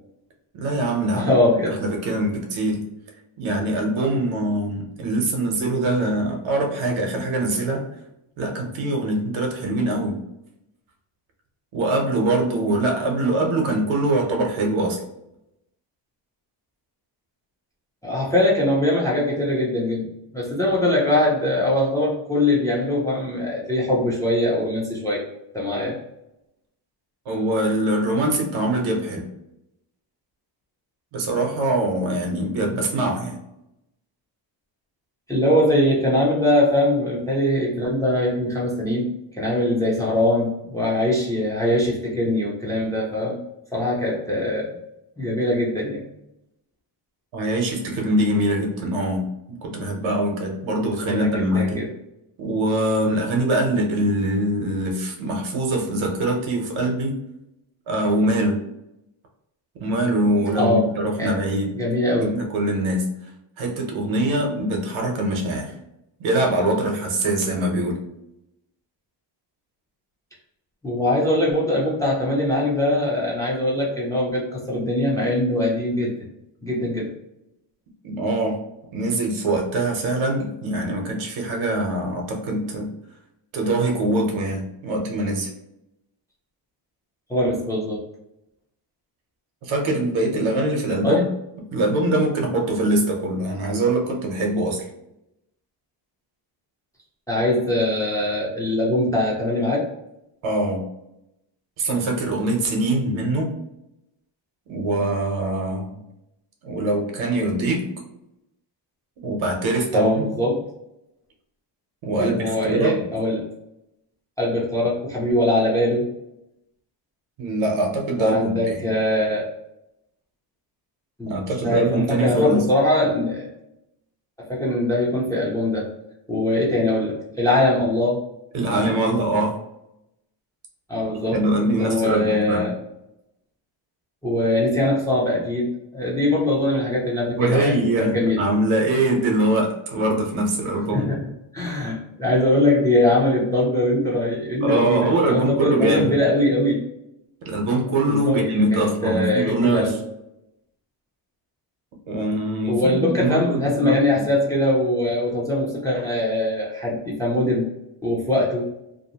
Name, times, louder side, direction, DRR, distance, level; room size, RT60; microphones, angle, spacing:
voice 1, 0.5-1.3 1.7-2.8 3.4-7.8 8.4-10.2 11.7-15.0 27.3-29.3 31.1-33.4 47.3-49.3 49.6-51.8 52.4-57.2 57.9-58.6 59.8-61.7 62.2-63.1 63.6-65.7 66.2-68.0 78.0-78.6 78.9-82.9 83.5-85.5 89.6-91.3 91.7-94.8 100.4-100.8 101.8-103.5 104.7-106.0 106.6-107.9 109.2-110.3 112.0-113.0 117.4-118.8 121.2-122.6 128.5-129.6 131.1-132.7 137.3-141.1 144.6-146.2 147.4-150.0 152.1-154.0, right 1 dB, 75° right, 1 dB, 0.9 m, -23 dB
voice 2, 1.1-1.7 18.0-20.1 20.3-25.2 25.5-26.0 35.3-39.1 39.4-43.4 43.7-44.8 45.2-46.1 51.0-51.9 60.6-60.9 61.2-61.4 61.7-62.3 70.8-76.1 76.6-77.1 87.3-88.0 91.0-91.3 97.3-99.8 109.9-110.6 112.2-113.4 114.4-116.1 118.2-119.5 121.2-123.5 124.4-125.9 126.3-128.2 128.7-128.9 130.9-131.4 131.8-132.8 134.2-138.4 140.9-141.2 141.5-146.8 148.1-148.4 148.7-150.0 152.7-157.7 158.0-158.7, left 1 dB, 5° left, -5 dB, 0.5 m, -22 dB
2.6 x 2.1 x 2.8 m, 0.85 s
cardioid pair, 140°, 48 cm